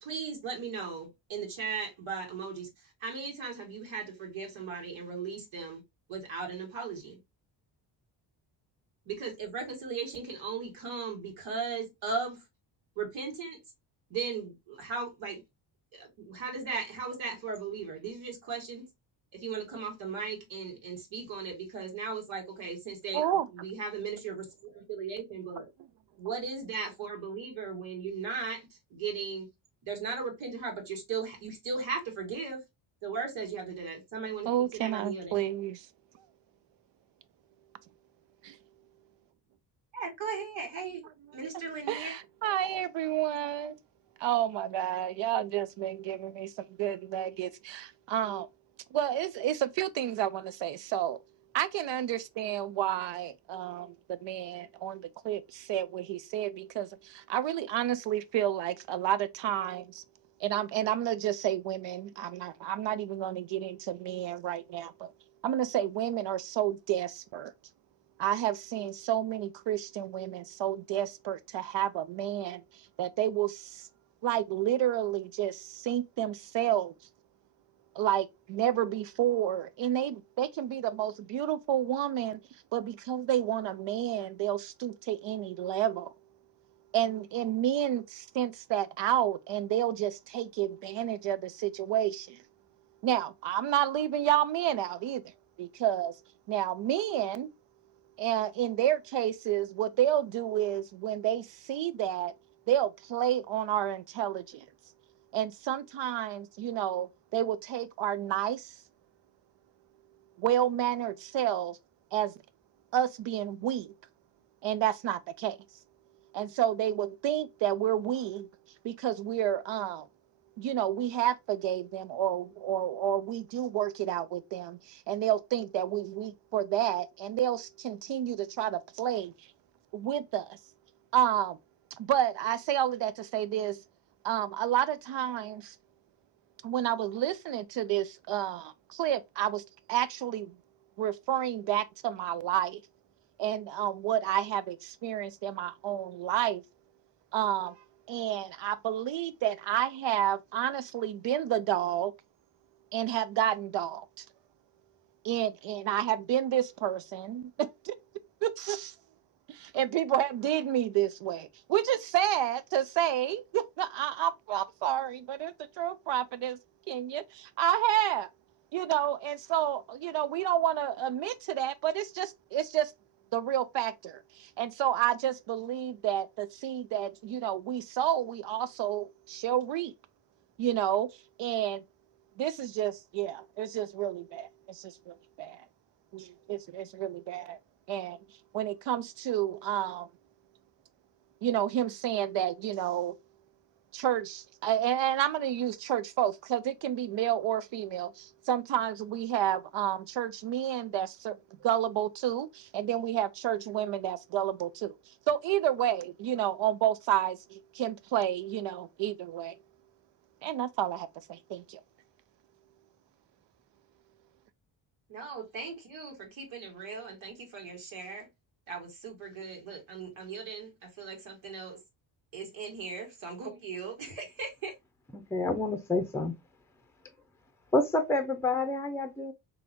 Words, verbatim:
please let me know in the chat by emojis, how many times have you had to forgive somebody and release them without an apology? Because if reconciliation can only come because of repentance, then how, like, how does that, how is that for a believer? These are just questions. If you want to come off the mic and, and speak on it, because now it's like, okay, since they oh. we have the ministry of reconciliation, but what is that for a believer when you're not getting, there's not a repentant heart, but you're still, you still have to forgive. The word says you have to do that. Somebody want to oh, can I please? Yeah, go ahead. Hey, Minister Lanier. Hi, everyone. Oh my God, y'all just been giving me some good nuggets. Um, well, it's it's a few things I want to say. So I can understand why um the man on the clip said what he said, because I really honestly feel like a lot of times, and I'm and I'm gonna just say women. I'm not I'm not even gonna get into men right now, but I'm gonna say women are so desperate. I have seen so many Christian women so desperate to have a man that they will like literally just sink themselves like never before. And they, they can be the most beautiful woman, but because they want a man, they'll stoop to any level. And, and men sense that out and they'll just take advantage of the situation. Now, I'm not leaving y'all men out either, because now men, and in their cases, what they'll do is when they see that, they'll play on our intelligence. And sometimes, you know, they will take our nice, well-mannered selves as us being weak. And that's not the case. And so they would think that we're weak because we're, um, you know, we have forgave them, or or or we do work it out with them, and they'll think that we're weak for that, and they'll continue to try to play with us. Um, but I say all of that to say this: um, a lot of times when I was listening to this uh, clip, I was actually referring back to my life and um, what I have experienced in my own life. Um, And I believe that I have honestly been the dog and have gotten dogged. And, and I have been this person. And people have did me this way. Which is sad to say. I, I, I'm sorry, but it's the truth, Prophetess Kenya. I have. You know, and so, you know, we don't want to admit to that, but it's just, it's just the real factor. And so I just believe that the seed that, you know, we sow, we also shall reap, you know, and this is just, yeah, it's just really bad. It's just really bad. It's, it's really bad. And when it comes to, um, you know, him saying that, you know, church, and, and I'm going to use church folks because it can be male or female. Sometimes we have um, church men that's gullible too, and then we have church women that's gullible too. So either way, you know, on both sides can play, you know, either way. And that's all I have to say. Thank you. No, thank you for keeping it real, and thank you for your share. That was super good. Look, I'm, I'm yielding. I feel like something else is in here, so I'm going to yield. Okay, I want to say something. What's up, everybody? How y'all doing?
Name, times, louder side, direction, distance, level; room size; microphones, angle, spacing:
voice 1, 0.0-2.7 3.0-5.8 6.1-7.2 9.1-12.4 13.0-13.6 14.1-15.4 15.9-18.9 19.3-23.2 23.5-25.7 26.2-29.5 29.8-32.6 33.0-35.4 39.9-41.0 41.3-42.2 215.1-218.3 218.7-221.8 222.3-224.7, right 5 dB, 85° right, 1.9 m, -37 dB
voice 2, 23.1-23.5 34.5-35.9 38.4-38.6 41.9-43.7 44.2-48.5 48.9-51.2 51.5-60.0 60.4-65.1 65.4-67.5 68.2-72.6 73.0-73.9 74.2-76.9 78.0-82.4 82.7-86.1 86.9-92.4 93.0-95.2 95.6-96.1 96.5-97.5 98.2-102.3 102.7-104.6 105.3-108.8 110.4-111.8 112.1-112.3 112.9-113.9 114.6-115.6 116.3-118.5 118.8-120.1 120.6-129.3 129.9-130.6 131.1-131.6 132.0-133.8 134.2-135.7 136.6-139.6 139.9-140.5 141.0-142.8 143.4-146.6 147.3-147.8 148.1-152.1 152.9-154.2 155.2-158.0 158.4-158.9 159.5-166.6 166.9-168.3 168.7-172.9 173.3-179.9 180.6-181.1 181.4-181.8 182.4-185.6 186.1-187.6 187.9-188.2 188.5-190.1 191.4-193.2 193.9-204.9 205.3-209.6 210.4-211.8, right 12 dB, 70° right, 0.6 m, -30 dB
voice 3, 225.1-226.3 227.7-229.3, left 2 dB, 5° left, 0.6 m, -28 dB
3.9 x 2.9 x 2.6 m
cardioid pair, 110°, 45 cm